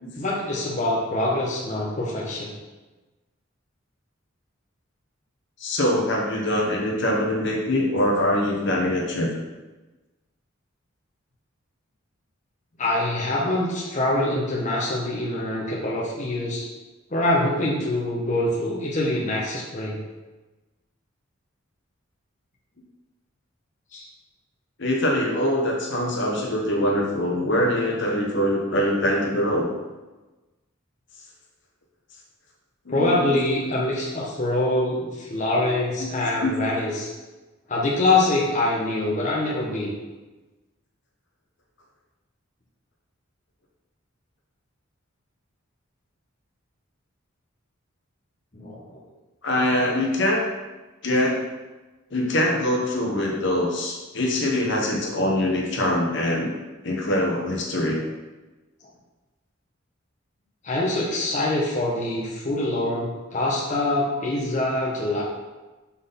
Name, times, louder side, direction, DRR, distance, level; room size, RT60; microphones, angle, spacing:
voice 1, 0.1-2.5 12.8-16.7 17.1-20.0 23.9-24.0 32.9-37.1 37.7-39.9 48.5-49.0 60.6-65.2, left 2 dB, 40° left, -4 dB, 1.1 m, -24 dB
voice 2, 5.6-9.3 24.8-29.7 32.8-33.2 36.0-36.1 36.4-36.6 49.4-50.4 51.0-51.4 52.1-56.5 56.8-58.0, left 1 dB, 60° left, -1 dB, 1.3 m, -23 dB
6.0 x 4.0 x 5.7 m, 1.2 s
head